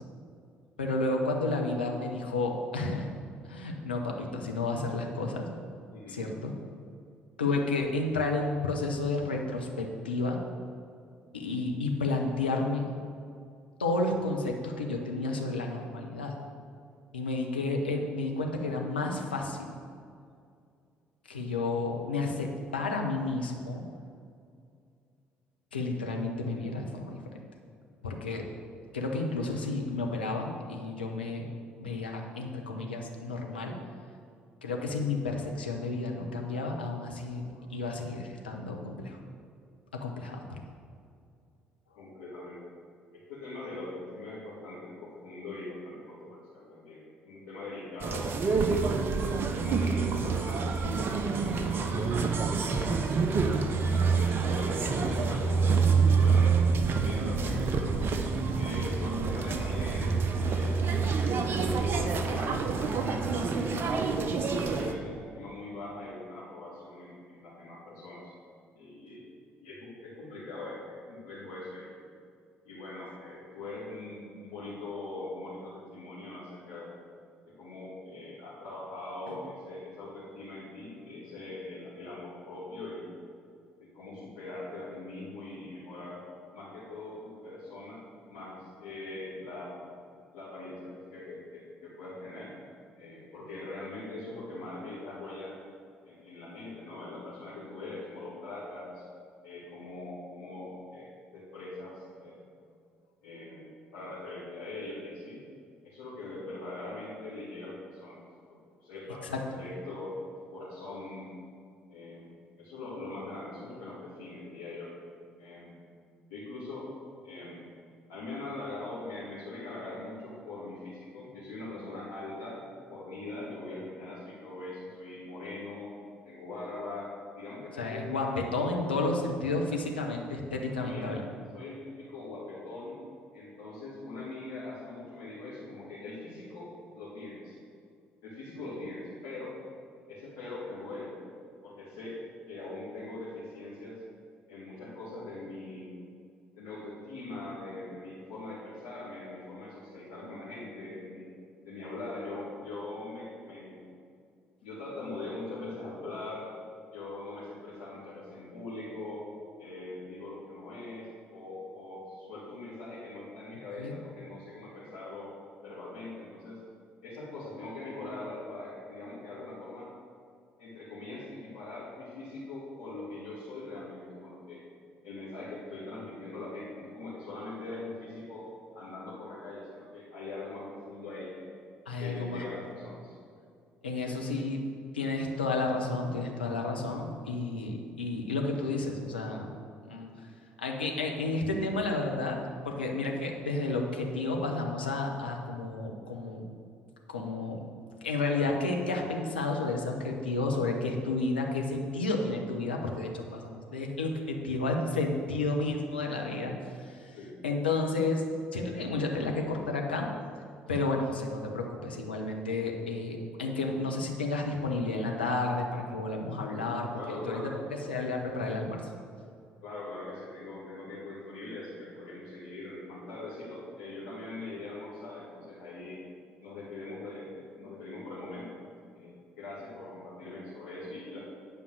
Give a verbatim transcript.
Pero luego cuando la vida me dijo, no, Pablito, así no va a ser las cosas, ¿cierto? Tuve que entrar en un proceso de retrospectiva y, y plantearme todos los conceptos que yo tenía sobre la normalidad. Y me di, que, eh, me di cuenta que era más fácil que yo me aceptara a mí mismo que literalmente me viera de forma diferente. Porque creo que incluso si me operaba y yo me veía, entre comillas, normal, creo que si mi percepción de vida no cambiaba, aún así iba a seguir estando complejo, acomplejado. Completamente. Este tema de la autoestima es bastante profundo y bastante controversial también. Un tema delicado. Y bueno, eh, tú eres un, un bonito, un bonito testimonio acerca de, de cómo eh, has trabajado ese, esa autoestima en ti, ese, el, el amor propio, el, el cómo superarte a ti mismo y, y mejorar más que todo tu persona, más que la, la apariencia física que, que, que puedas tener, eh, porque realmente eso es lo que marca y deja huella en, en la gente, ¿no? En la persona que tú eres, cómo los tratas, eh, cómo, cómo eh, te expresas. Eh, eh, para referirte a ellos y así. Eso es lo que verdaderamente le llega a las personas, lo que tú sepas, tu Exacto. intelecto, tu corazón, eh, eso es lo, lo más grande, eso es lo que nos define, diría yo. Eh, yo incluso, eh, a mí me han halagado, me, me suelen halagar mucho por mi físico. Yo soy una persona alta, fornida, yo voy al gimnasio y todo eso, soy moreno, tengo barba, digamos que O sea, es tengo guapetón en todos los sentidos, físicamente, estéticamente soy, hablando. soy el típico guapetón. Entonces, una amiga hace no mucho me dijo eso, como que el físico lo tienes, el físico lo tienes, pero ese pero me duele, porque sé que aún tengo deficiencias en muchas cosas de mi, de mi autoestima, de, de mi forma de expresarme, de mi forma de socializar con la gente, de mi, de mi hablar. Yo, yo me, me yo tartamudeo muchas veces al hablar, yo no me sé expresar muchas veces en público, eh, digo lo que no es, o, o suelto un mensaje que no está en mi cabeza Ok. porque no sé cómo expresarlo verbalmente. Entonces, esas cosas tengo que mejorarlas para, digamos que de alguna forma, entre comillas, equiparar mi físico con lo que yo soy realmente, con lo que el mensaje que estoy transmitiendo a la gente. No es como que solamente eres un físico andando por la calle, sino que hay algo más profundo ahí Hay que algo les llega a más. las personas. En eso sí tienes toda la razón, tienes toda la razón. Y, y, y lo que tú dices, o sea, mm, aquí, en en este tema, la verdad, porque mira que desde el objetivo pasamos a, a como, como, como, en realidad, ¿qué, qué has pensado sobre ese objetivo, sobre qué es tu vida, qué sentido tiene tu vida? Porque de hecho pasamos del objetivo al sentido mismo de la vida. Sí. Entonces, siento que hay mucha tela que cortar acá. Pero bueno, José, no te preocupes, igualmente, eh, en que no sé si tengas disponibilidad en la tarde para que volvamos a hablar, porque Claro, yo ahorita claro. tengo que hacerle a preparar el almuerzo. Claro, claro que sí, tengo, tengo tiempo disponible, así que podríamos seguir más tardecito. Eh, yo también me iré a almorzar, entonces ahí nos despedimos de, nos despedimos por el momento. Eh, gracias por compartirme sobre eso y cuídate.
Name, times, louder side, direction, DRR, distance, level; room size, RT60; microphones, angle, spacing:
voice 1, 0.8-3.1 3.5-5.5 6.1-6.5 7.4-10.4 11.3-12.9 13.8-16.4 17.1-19.7 21.3-23.8 25.7-27.2 28.0-28.5 28.9-31.5 31.8-33.8 34.6-37.4 37.7-39.2 39.9-40.6 79.3-79.4 109.2-109.4 127.8-131.2 150.2-150.3 163.8-163.9 181.9-182.4 183.8-184.6 184.9-189.5 189.8-190.3 190.6-196.4 197.1-197.6 198.0-207.2 207.4-208.3 208.5-210.1 210.7-218.9, left 3 dB, 85° left, 1 dB, 0.8 m, -31 dB
voice 2, 5.9-6.3 7.5-7.6 41.9-42.7 43.1-49.0 49.5-56.5 57.0-58.0 58.5-63.9 64.5-68.3 68.7-69.2 69.6-71.9 72.6-76.9 77.5-83.2 83.8-86.2 86.5-88.0 88.3-89.9 90.3-92.5 93.0-95.5 96.0-99.0 99.4-102.4 103.2-105.4 105.8-108.2 108.8-110.1 110.5-111.3 111.9-114.9 115.4-115.8 116.3-116.9 117.2-117.7 118.1-122.6 122.9-125.9 126.2-127.1 127.3-128.4 130.8-131.1 131.5-133.0 133.3-136.7 136.9-137.6 138.2-139.5 140.1-141.1 141.6-142.2 142.5-144.0 144.5-146.0 146.5-151.3 151.6-153.8 154.6-156.5 156.9-159.2 159.6-165.3 165.6-166.6 167.0-169.9 170.6-174.6 175.0-178.5 178.7-181.5 182.0-183.2 184.0-184.2 207.1-207.4 216.9-217.5 219.6-226.0 226.4-228.6 228.9-231.2, left 2 dB, 70° left, -10 dB, 2.7 m, -42 dB
sound 1, 48.0-64.9, right 4 dB, 45° right, 0.8 m, -27 dB
10.0 x 5.3 x 6.5 m, 2.3 s
figure-of-eight pair, 50°, 5 cm